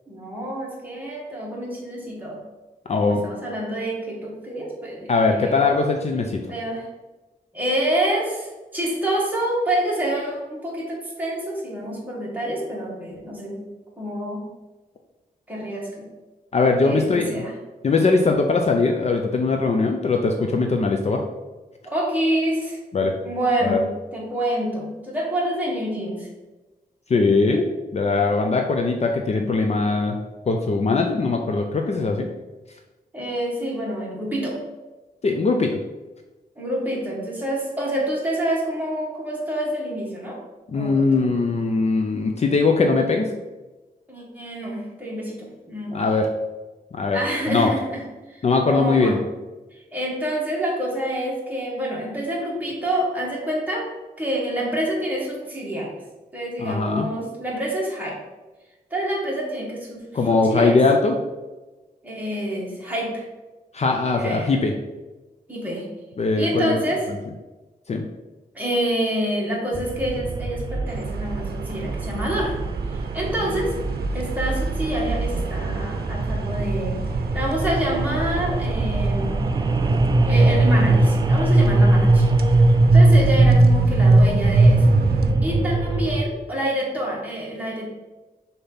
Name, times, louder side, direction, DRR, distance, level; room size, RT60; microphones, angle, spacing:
voice 1, 0.1-2.4 3.0-5.6 6.5-6.8 7.5-13.6 14.0-14.4 15.5-15.9 16.8-17.5 21.8-22.8 23.2-23.8 24.1-26.3 33.1-34.6 36.6-40.4 40.7-41.3 44.1-46.0 47.1-49.2 49.9-53.8 54.2-55.9 56.3-58.1 58.9-60.0 60.5-60.8 62.0-63.2 64.1-64.6 65.5-65.9 66.4-67.1 68.5-72.5 72.9-73.7 74.1-77.0 77.3-79.3 80.2-82.3 82.9-84.9 85.4-87.9, right 1 dB, 10° right, -5 dB, 1.8 m, -27 dB
voice 2, 2.9-3.2 5.1-6.4 16.5-17.4 17.8-21.2 22.9-23.2 23.6-23.8 27.1-27.7 27.9-30.2 30.5-32.3 35.2-35.8 40.7-43.3 45.9-46.3 46.9-47.2 47.5-47.7 48.4-49.2 56.6-57.1 60.1-61.1 63.7-64.7 66.2-66.8 67.9-68.1, left 3 dB, 45° left, 3 dB, 0.5 m, -20 dB
sound 1, 69.7-86.2, right 2 dB, 25° right, 0.4 m, -20 dB
sound 2, 70.9-85.3, right 5 dB, 85° right, 0.6 m, -33 dB
6.7 x 2.9 x 5.6 m, 1.2 s
wide cardioid pair, 145°, 16 cm